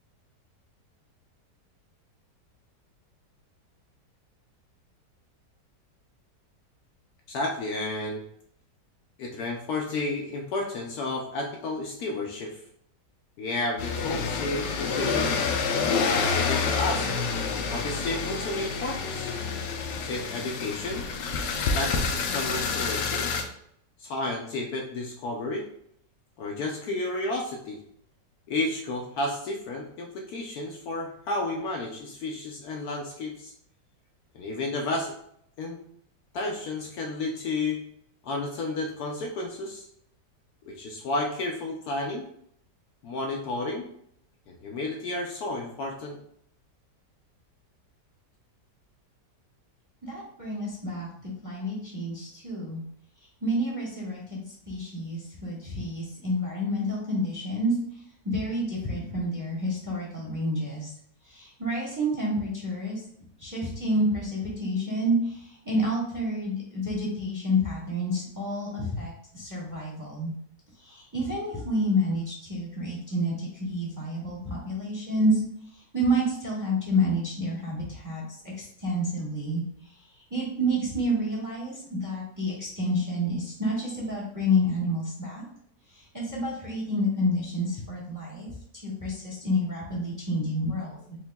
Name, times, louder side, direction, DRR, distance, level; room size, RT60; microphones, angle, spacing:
voice 1, 7.3-8.2 9.2-12.6 13.4-15.4 16.2-17.2 17.7-19.3 20.0-21.1 21.7-23.3 24.0-25.6 26.4-27.8 28.5-33.5 34.3-35.1 35.6-35.8 36.3-37.8 38.2-39.9 40.7-42.2 43.0-43.9 44.5-46.2, left 2 dB, 70° left, 0 dB, 1.0 m, -32 dB
sound 1, 13.8-23.4, left 5 dB, 85° left, 1.2 m, -28 dB
voice 2, 50.0-52.8 53.4-57.7 58.2-60.9 61.3-63.0 63.4-70.3 70.8-73.3 73.6-75.4 75.9-78.2 78.6-79.6 80.3-85.4 86.1-88.5 88.8-91.2, equal, 15° right, -5 dB, 1.0 m, -29 dB
4.5 x 3.3 x 2.2 m, 0.69 s
omnidirectional pair, 1.8 m